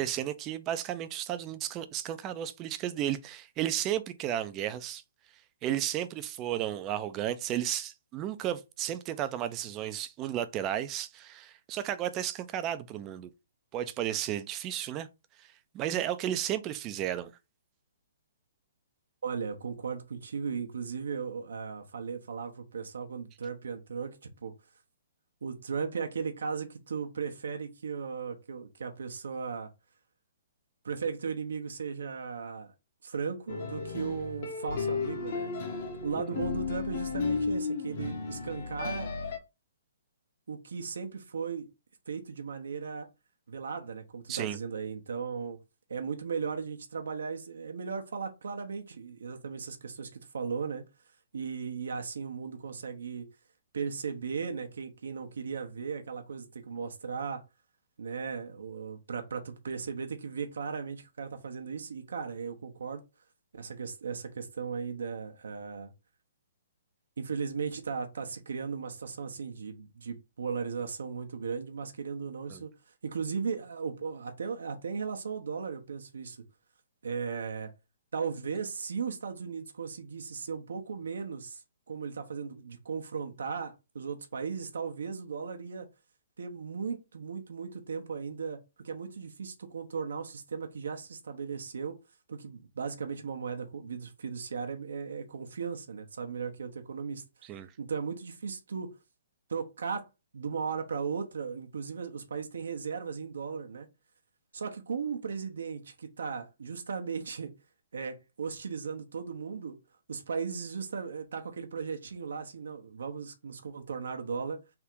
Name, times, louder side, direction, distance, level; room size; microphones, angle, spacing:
voice 1, 0.0-5.0 5.6-13.3 13.7-15.1 15.4-15.5 15.7-17.3 44.3-44.6 72.5-72.6 97.5-97.7, right 11 dB, 25° right, 0.4 m, -33 dB
voice 2, 19.2-24.5 25.4-29.7 30.8-32.7 33.0-35.6 36.0-39.1 40.5-41.7 42.1-43.1 43.5-45.6 45.9-50.8 51.3-53.3 53.7-57.4 58.0-63.0 63.5-65.9 67.2-72.7 73.0-76.4 77.0-77.7 78.1-81.6 81.9-85.9 86.4-88.6 88.8-92.0 92.3-97.2 97.8-98.9 99.5-100.1 100.3-103.9 104.5-107.5 107.9-109.8 110.1-114.6, right 5 dB, 80° right, 0.8 m, -36 dB
sound 1, 33.5-39.4, left 4 dB, 55° left, 1.1 m, -34 dB
3.4 x 2.4 x 4.5 m
hypercardioid pair, 150°, 0 cm